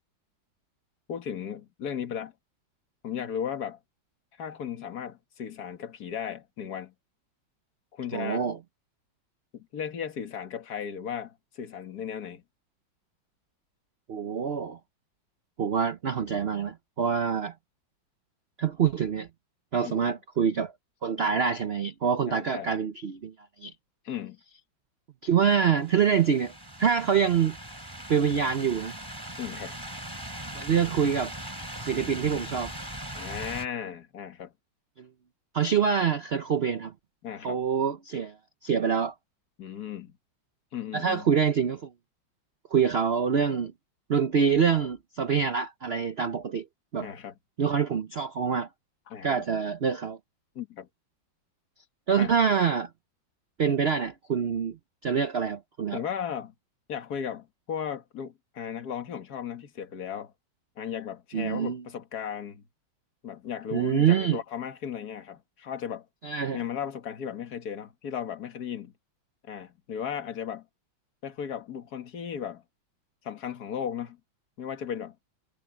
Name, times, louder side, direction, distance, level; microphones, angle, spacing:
voice 1, 1.1-2.3 3.0-3.8 4.4-6.9 7.9-8.5 9.5-12.4 19.8-20.0 22.3-22.7 24.1-24.4 29.4-29.7 33.1-34.5 37.2-37.6 39.6-40.1 40.7-41.3 47.0-47.3 49.1-49.4 50.6-50.9 52.2-52.4 55.9-56.5 56.9-60.3 60.8-62.6 63.2-66.1 66.5-68.9 69.4-70.7 71.2-72.6 73.2-74.2 74.6-75.2, left 8 dB, 55° left, 2.0 m, -36 dB
voice 2, 8.1-8.6 14.1-14.8 15.6-17.5 18.6-19.3 19.7-20.7 21.0-23.3 23.6-23.7 25.2-26.5 26.8-27.6 28.1-29.0 30.5-31.3 31.8-32.7 35.0-35.1 35.5-36.9 37.4-38.4 38.6-39.1 40.9-41.9 42.7-43.7 44.1-46.6 46.9-47.1 47.6-48.7 49.2-50.2 52.1-52.9 53.6-56.0 61.3-61.8 63.7-64.4 66.2-66.6, right 7 dB, 70° right, 0.6 m, -25 dB
sound 1, 25.8-33.6, right 1 dB, 10° right, 3.1 m, -40 dB
omnidirectional pair, 2.1 m